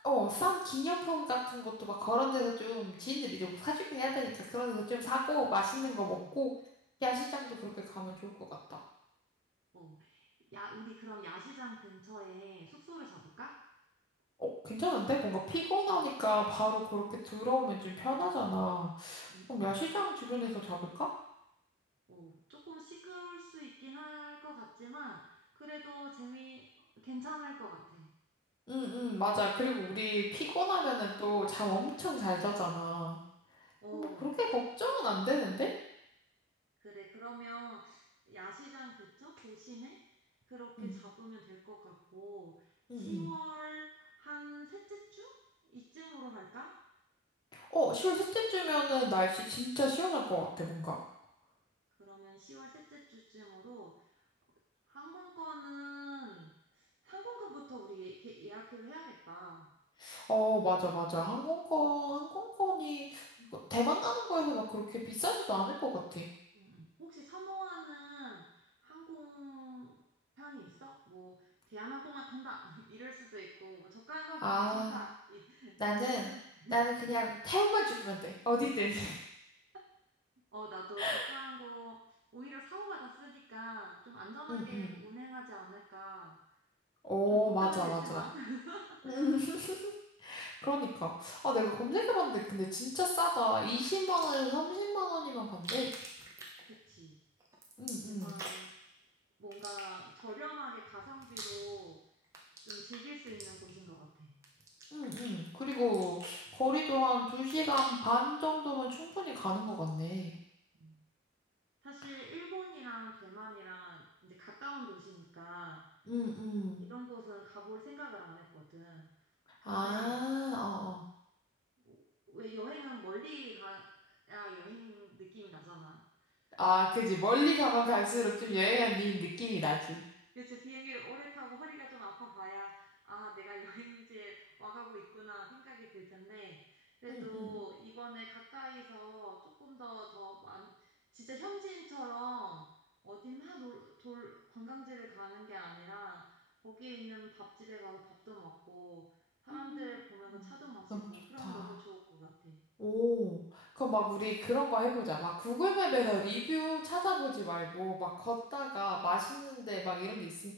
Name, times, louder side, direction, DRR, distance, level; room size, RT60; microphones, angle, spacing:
voice 1, 0.0-6.5 7.0-8.3 8.7-8.8 14.4-21.1 28.7-33.2 33.9-35.7 40.8-41.0 42.9-43.3 47.5-51.0 60.0-63.3 63.7-66.3 74.3-75.0 75.8-76.3 76.7-79.2 81.0-81.3 84.5-85.0 87.0-88.3 89.0-95.9 97.8-98.4 104.9-110.4 116.1-116.8 119.6-121.0 126.6-130.0 137.1-137.5 149.5-149.9 150.3-150.6 150.9-151.1 151.4-151.7 152.8-160.5, left 1 dB, 25° left, -2 dB, 0.7 m, -33 dB
voice 2, 5.8-6.3 9.7-10.3 10.5-13.5 19.3-19.8 22.1-28.1 33.8-34.4 36.8-40.0 40.5-42.5 42.9-45.3 45.7-46.7 52.0-53.9 54.9-59.7 66.5-68.4 68.8-70.0 70.4-75.7 76.0-76.8 80.5-82.0 82.3-86.4 87.3-89.4 96.7-97.2 98.0-98.7 99.4-102.0 102.6-104.4 110.8-111.0 111.8-115.8 116.9-119.1 119.7-120.2 121.9-122.0 122.3-126.0 128.0-128.1 130.4-142.7 143.0-146.2 146.6-149.0 149.4-152.6, right 1 dB, 65° right, -2 dB, 0.6 m, -47 dB
sound 1, 94.0-94.6 95.5-97.1 97.4-98.8 99.5-100.3 100.9-101.9 102.2-103.9 104.4-105.3 105.7-107.0 107.3-108.2, right 2 dB, 15° right, 0.5 m, -47 dB
4.6 x 3.3 x 3.3 m, 0.76 s
head